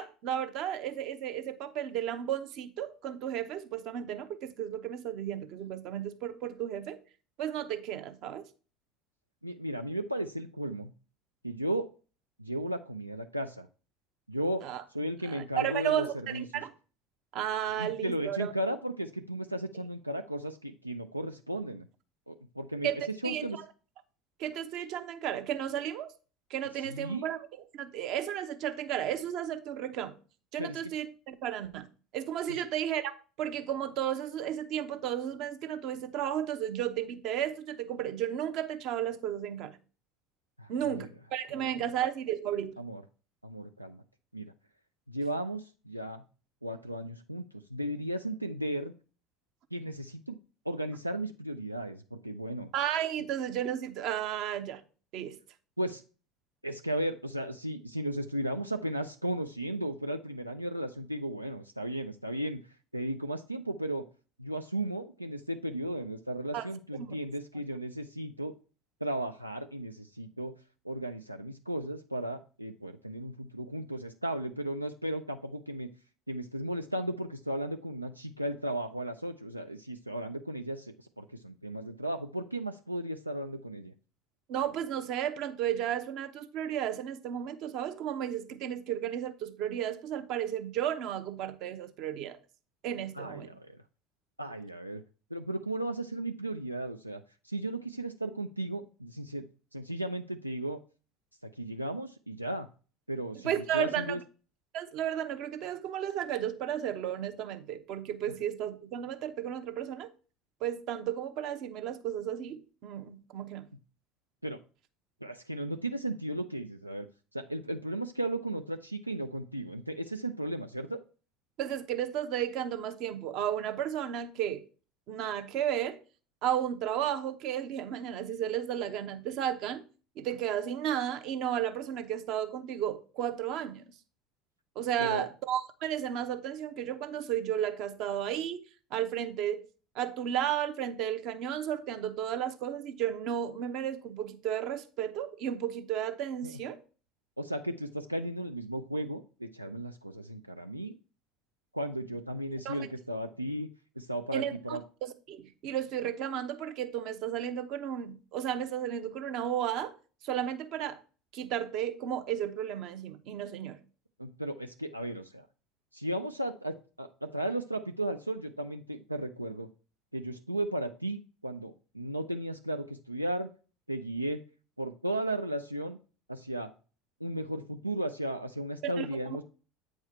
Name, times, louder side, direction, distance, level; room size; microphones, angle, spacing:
voice 1, 0.0-7.0 7.4-8.4 14.6-14.8 15.3-16.7 17.3-18.5 22.8-23.0 23.2-23.6 24.4-26.1 26.5-27.4 27.7-30.1 30.5-31.9 32.1-39.7 40.7-42.8 52.7-54.8 55.1-55.4 66.5-66.6 67.0-67.2 84.5-92.4 92.8-93.5 103.4-104.2 104.7-110.1 110.6-113.7 121.6-124.6 125.1-126.0 126.4-129.8 130.2-133.8 134.8-138.6 138.9-139.6 139.9-146.8 152.6-152.8 154.3-159.9 160.2-161.0 161.3-163.8 178.8-179.4, right 10 dB, 50° right, 0.8 m, -33 dB
voice 2, 9.4-10.9 11.4-11.9 12.4-13.7 14.3-14.6 14.9-16.4 17.8-21.9 22.3-22.9 23.2-23.6 26.8-27.3 30.6-30.8 32.5-32.6 40.6-41.1 42.8-43.0 43.4-44.0 44.3-44.5 45.1-46.2 46.6-47.4 47.7-48.9 49.7-50.4 50.7-52.7 55.8-56.0 56.6-62.6 62.9-64.0 64.4-68.5 69.0-70.5 70.8-75.9 76.3-83.9 93.1-93.8 94.4-95.0 95.3-100.8 101.4-102.7 103.1-104.2 114.4-114.6 115.2-117.1 117.3-121.0 135.0-135.3 146.4-146.6 147.4-151.0 151.7-153.7 154.0-154.8 164.2-165.5 165.9-169.7 170.1-173.5 173.9-174.4 174.8-176.0 176.3-176.7 177.2-179.4, right 1 dB, 90° right, 0.3 m, -35 dB
8.6 x 4.8 x 4.1 m
figure-of-eight pair, 65°, 0 cm